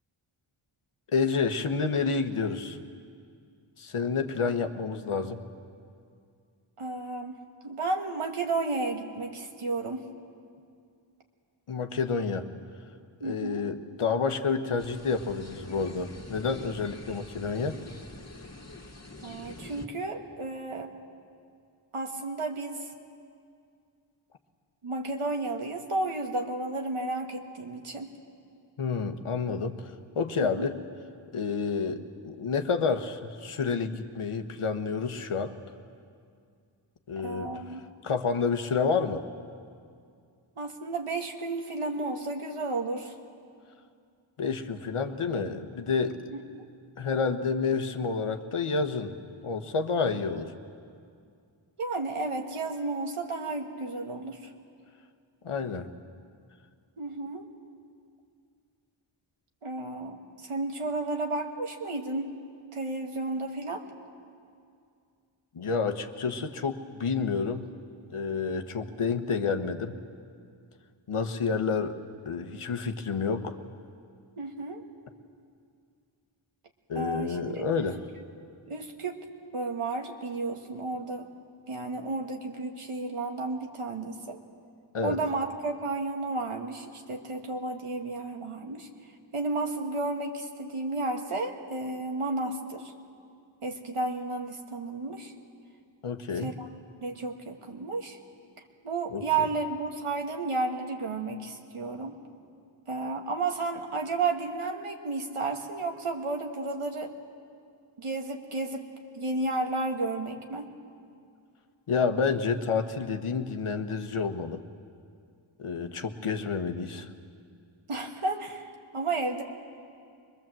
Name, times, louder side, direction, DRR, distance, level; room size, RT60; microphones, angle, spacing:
voice 1, 1.1-2.8 3.8-5.4 11.7-12.5 13.2-17.8 28.8-30.8 31.3-35.5 37.1-39.2 44.4-46.2 47.0-49.1 49.4-50.5 55.4-55.9 65.5-67.7 68.1-70.0 71.1-72.0 72.2-73.5 76.9-78.0 84.9-85.2 96.0-96.5 99.1-99.5 111.9-114.6 115.6-117.1, left 5 dB, 90° left, 7 dB, 1.2 m, -29 dB
voice 2, 6.8-7.4 7.6-10.1 13.2-13.7 19.2-20.9 21.9-22.9 24.8-28.1 30.4-30.7 37.2-37.8 40.6-43.2 46.3-46.7 51.8-54.5 57.0-57.4 59.6-62.4 62.7-63.8 74.4-74.8 76.9-77.9 78.7-79.2 79.5-81.3 81.7-84.4 85.0-88.9 89.3-92.9 93.6-95.3 96.4-96.7 97.0-98.2 98.8-102.2 102.9-107.1 108.0-110.7 117.9-118.7 118.9-119.4, right 3 dB, 85° right, 3 dB, 1.9 m, -32 dB
sound 1, 14.8-19.9, left 2 dB, 30° left, 2.1 m, -45 dB
23.0 x 21.5 x 7.6 m, 2.3 s
cardioid pair, 45°, 49 cm